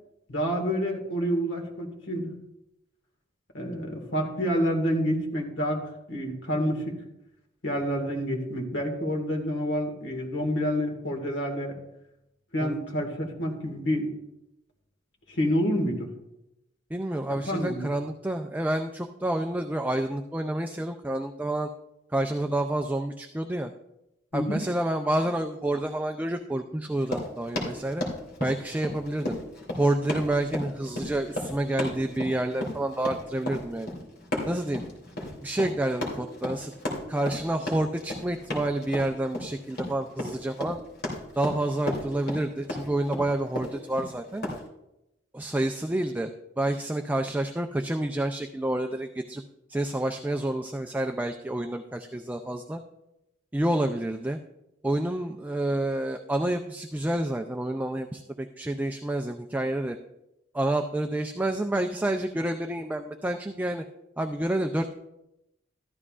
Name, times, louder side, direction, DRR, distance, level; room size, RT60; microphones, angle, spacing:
voice 1, 0.3-2.3 3.5-6.9 7.6-11.8 12.5-14.1 15.3-16.1 17.3-18.0 24.3-24.6, equal, 80° left, 2 dB, 1.9 m, -28 dB
voice 2, 16.9-21.7 22.1-23.7 24.3-28.0 28.4-29.4 29.7-33.9 34.4-34.8 35.4-40.8 41.4-44.6 45.3-46.3 46.6-49.4 49.7-52.8 53.5-54.4 54.8-60.0 60.5-63.8 64.2-64.9, right 1 dB, 10° right, 5 dB, 0.4 m, -29 dB
Run, 27.0-44.6, left 1 dB, 60° left, 3.0 m, -34 dB
13.5 x 12.0 x 2.4 m, 0.89 s
head